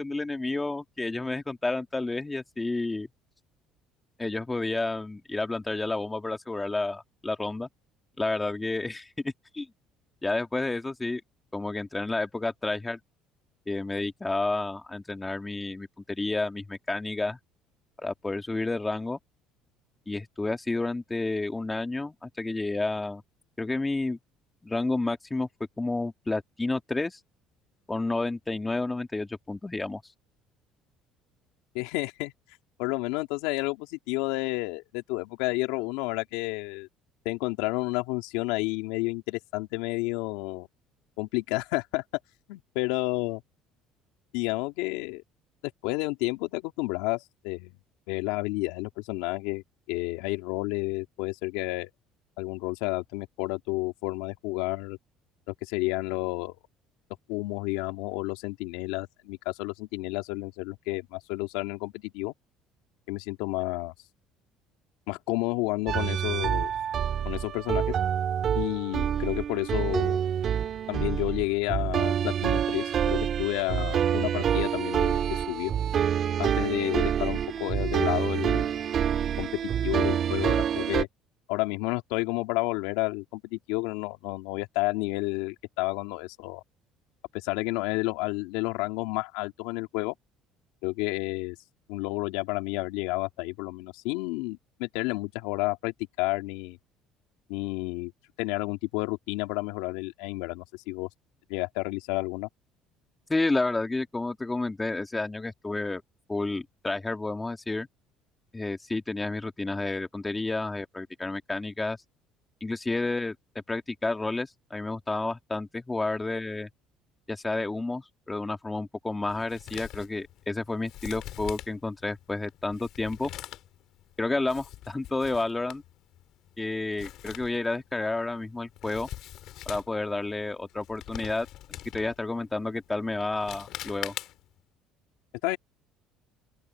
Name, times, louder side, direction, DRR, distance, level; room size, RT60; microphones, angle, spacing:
voice 1, 0.0-3.1 4.2-7.7 8.2-9.7 10.2-11.2 11.5-13.0 13.7-17.4 18.0-19.2 20.1-23.2 23.6-24.2 24.6-25.5 25.8-27.2 27.9-30.0 103.3-106.0 106.3-107.9 108.5-112.0 112.6-113.4 113.7-116.7 117.3-123.3 124.2-125.8 126.6-129.1 129.7-131.5 131.9-134.1, left 2 dB, 15° left, 2.4 m, -30 dB
voice 2, 31.7-32.3 32.8-36.9 37.2-40.7 41.2-42.0 42.5-43.4 44.3-45.2 45.8-47.7 48.1-51.9 52.4-55.0 55.6-56.6 57.3-62.3 63.1-63.9 65.1-66.7 67.2-68.0 68.5-70.2 70.9-75.7 76.4-78.8 79.4-81.1 81.5-86.6 87.3-90.1 90.8-91.6 91.9-96.8 97.5-98.1 98.4-101.1 101.5-102.5 135.4-135.6, left 22 dB, 85° left, 2.8 m, -31 dB
sound 1, 65.9-81.0, right 9 dB, 50° right, 1.9 m, -27 dB
Male speech man speaking, 119.3-134.6, left 13 dB, 65° left, 3.3 m, -44 dB
open air
supercardioid pair, 85°, 0 cm